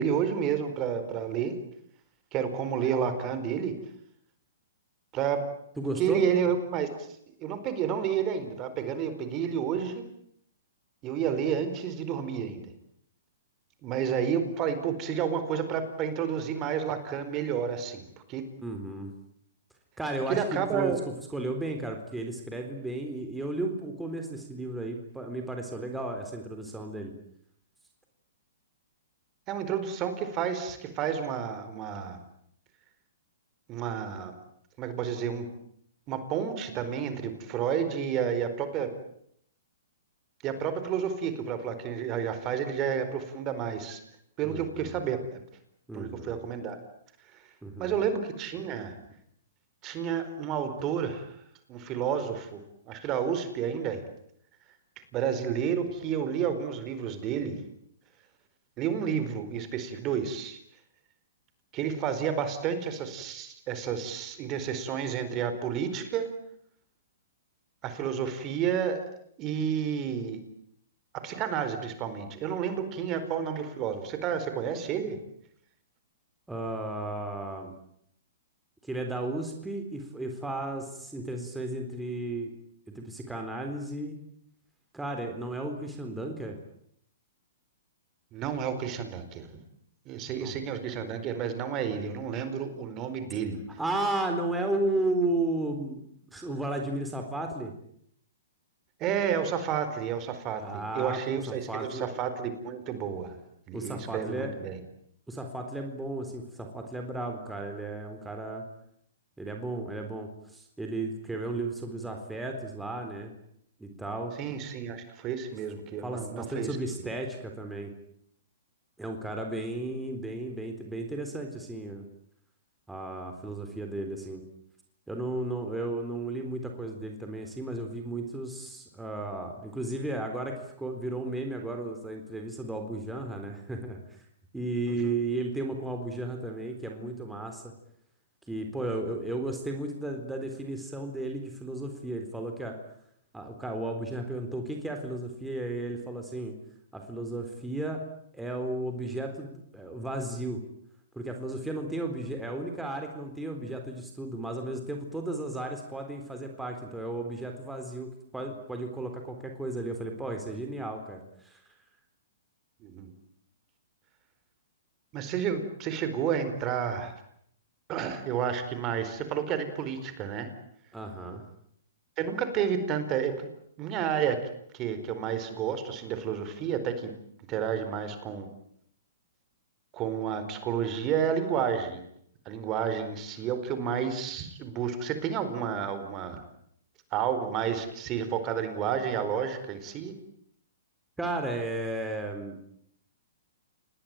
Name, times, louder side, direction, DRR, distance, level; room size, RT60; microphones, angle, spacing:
voice 1, 0.0-1.5 2.3-3.7 5.1-5.4 6.0-7.1 7.4-10.0 11.0-12.6 13.8-18.4 20.3-21.0 29.5-32.2 33.7-34.3 34.8-35.5 36.1-38.9 40.4-44.0 44.4-45.2 45.9-46.8 47.8-48.9 49.8-51.3 51.7-52.6 52.9-54.0 55.1-57.6 58.8-60.6 61.7-66.3 67.8-69.1 69.4-70.4 71.1-75.2 88.3-89.6 90.1-93.6 99.0-103.4 103.7-104.8 114.4-117.1 134.9-135.2 162.8-163.1 165.1-167.2 167.9-170.5 172.2-173.5 173.8-174.5 174.7-177.1 177.5-178.5 179.9-182.0 182.4-186.4 187.1-190.1, right 8 dB, 30° right, 10 dB, 4.6 m, -30 dB
voice 2, 5.8-6.2 18.6-19.1 20.0-20.9 21.3-27.1 44.4-45.0 45.9-46.4 47.6-48.0 76.5-77.7 78.8-82.5 82.9-84.2 84.9-86.6 90.4-90.5 93.8-96.1 96.3-97.7 100.6-102.1 103.7-104.5 105.3-108.6 109.4-113.3 113.8-114.4 116.0-117.9 119.0-122.0 122.9-124.4 125.1-134.2 134.5-137.7 138.5-142.8 143.3-146.5 146.9-148.0 148.3-150.6 151.1-161.6 170.9-171.5 191.2-192.6, right 2 dB, 5° right, 3 dB, 3.9 m, -34 dB
28.5 x 20.0 x 9.1 m, 0.69 s
hypercardioid pair, 140°, 0 cm